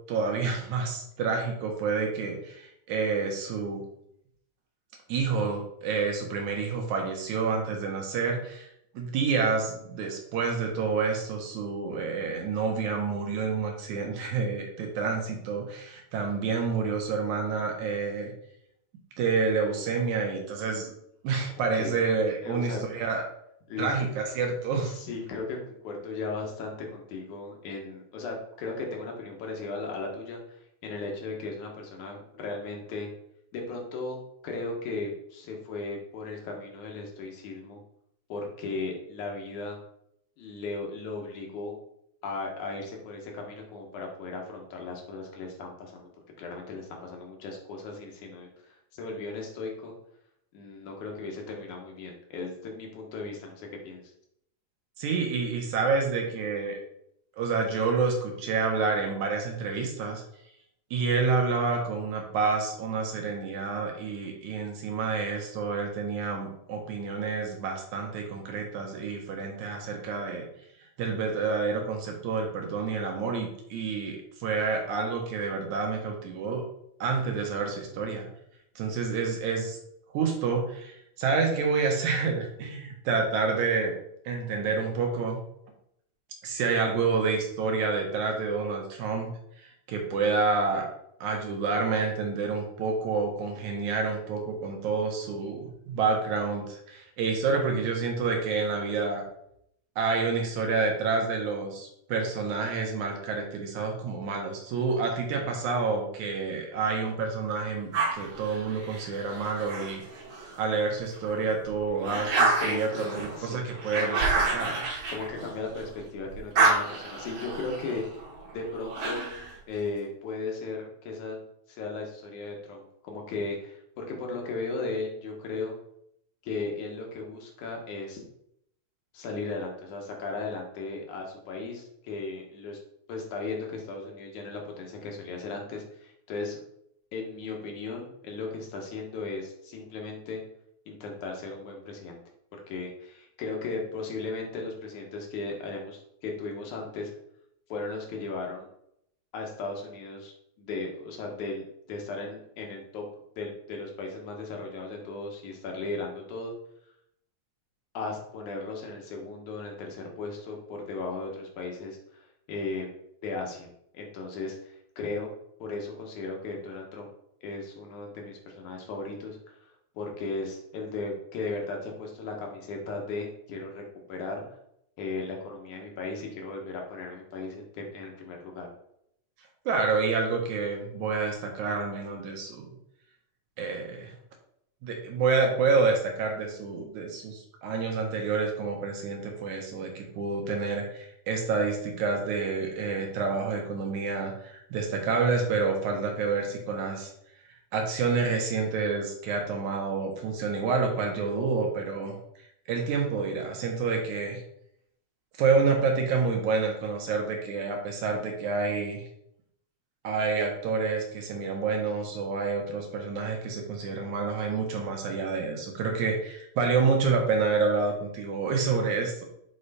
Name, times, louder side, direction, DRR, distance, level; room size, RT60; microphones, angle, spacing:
voice 1, 0.1-3.8 5.1-8.7 8.9-18.3 19.2-21.0 21.2-23.2 23.8-25.0 55.0-56.8 57.4-60.2 60.9-70.5 71.0-76.6 77.0-78.3 78.8-79.8 80.1-84.0 84.3-85.4 86.4-89.3 89.6-90.9 91.2-99.3 100.0-110.0 110.6-114.9 179.7-182.7 183.6-184.1 184.8-197.1 197.7-202.2 202.7-204.4 205.4-209.0 210.0-219.3, right 4 dB, 85° right, 2 dB, 2.5 m, -28 dB
voice 2, 22.4-22.8 23.7-23.9 24.8-25.6 25.8-33.1 33.5-37.8 38.3-39.8 40.4-41.8 42.2-46.1 46.4-49.9 50.5-54.0 105.4-105.5 112.6-113.6 115.1-118.2 118.5-119.3 119.7-121.4 121.7-125.8 126.4-128.2 129.1-132.8 133.1-136.6 137.1-140.4 140.9-142.2 142.5-147.1 147.7-148.7 149.3-153.1 153.4-156.5 157.9-162.9 163.2-163.7 163.9-165.3 165.6-167.1 167.4-169.7 169.9-174.4 175.0-178.7, left 3 dB, 85° left, 1 dB, 2.6 m, -36 dB
sound 1, 107.9-110.6 111.1-115.9 116.3-119.6, right 3 dB, 65° right, 2.3 m, -29 dB
7.5 x 3.3 x 4.1 m, 0.74 s
omnidirectional pair, 3.3 m